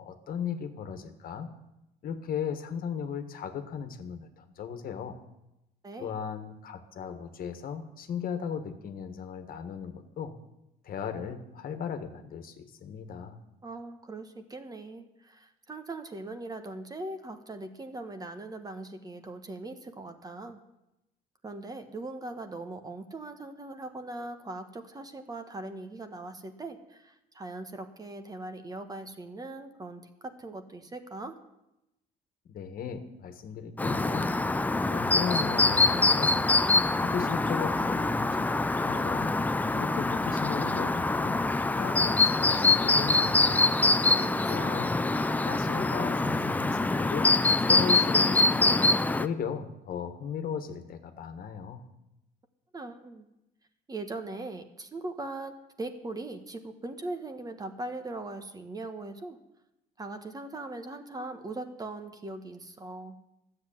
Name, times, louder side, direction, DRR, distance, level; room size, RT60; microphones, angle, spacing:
voice 1, 0.0-1.5 2.0-5.2 6.0-10.3 10.8-13.4 32.5-34.3 34.9-36.4 37.0-39.3 39.7-41.4 41.7-43.6 44.5-44.9 45.5-47.3 47.6-48.8 49.2-51.8, left 7 dB, 60° left, 8 dB, 1.6 m, -36 dB
voice 2, 13.6-20.6 21.4-31.4 44.2-44.8 52.7-53.3 53.9-59.4 60.0-63.2, right 2 dB, 20° right, 8 dB, 1.3 m, -40 dB
Chirp tweet, 33.8-49.3, left 2 dB, 10° left, 0.5 m, -25 dB
13.0 x 7.7 x 9.0 m, 0.90 s
cardioid pair, 110°, 17 cm